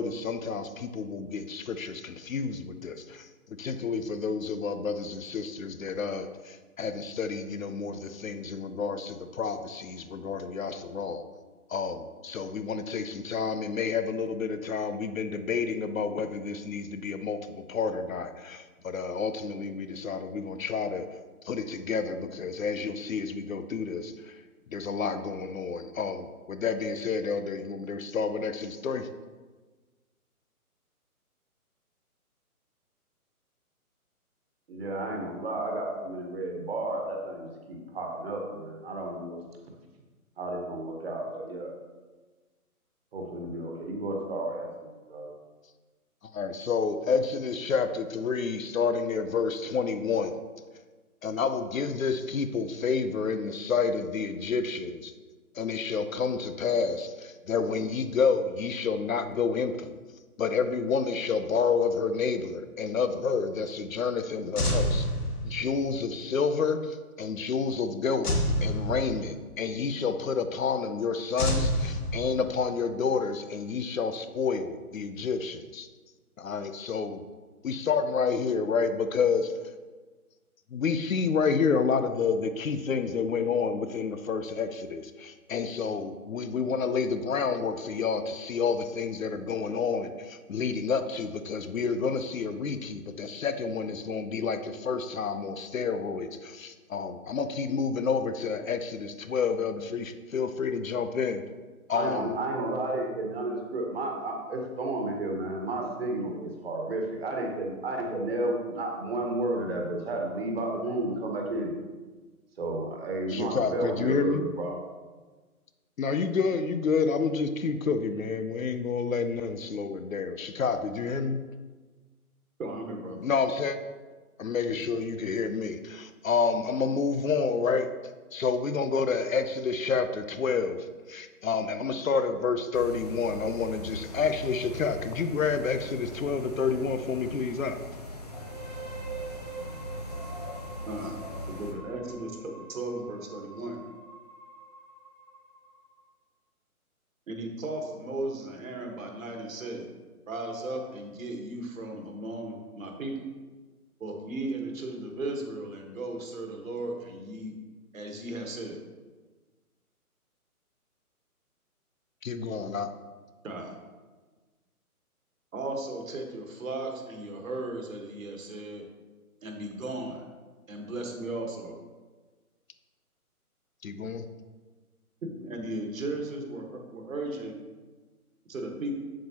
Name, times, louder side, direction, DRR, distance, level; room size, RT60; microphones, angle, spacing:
voice 1, 0.0-11.2 11.7-21.1 21.4-24.4 24.7-29.1 46.3-50.3 51.2-55.1 55.6-59.9 60.4-65.1 65.4-75.9 76.4-77.2 77.6-79.5 80.7-101.4 101.9-102.2 113.3-114.4 116.0-121.4 123.2-123.8 124.4-127.9 128.3-137.8 162.2-162.9 173.8-174.3, left 5 dB, 65° left, 10 dB, 0.7 m, -29 dB
voice 2, 34.7-39.5 40.4-41.8 43.1-45.3 101.9-111.8 112.6-114.8, right 2 dB, 40° right, 1 dB, 1.5 m, -32 dB
sound 1, 64.6-65.8 68.2-69.5 71.4-72.7, equal, 85° left, 1.6 m, -28 dB
voice 3, 122.6-123.2 140.9-141.1 141.5-143.8 147.3-149.9 150.3-153.3 154.0-157.6 157.9-158.8 163.4-163.7 165.5-168.9 169.4-170.2 170.7-171.8 175.2-177.5 178.5-178.9, right 2 dB, 60° right, 2 dB, 1.6 m, -36 dB
sound 2, 132.7-141.7, left 1 dB, 30° left, 0.6 m, -40 dB
sound 3, 138.3-146.1, right 4 dB, 5° right, 0.9 m, -46 dB
7.6 x 7.5 x 2.9 m, 1.3 s
figure-of-eight pair, 155°, 45 cm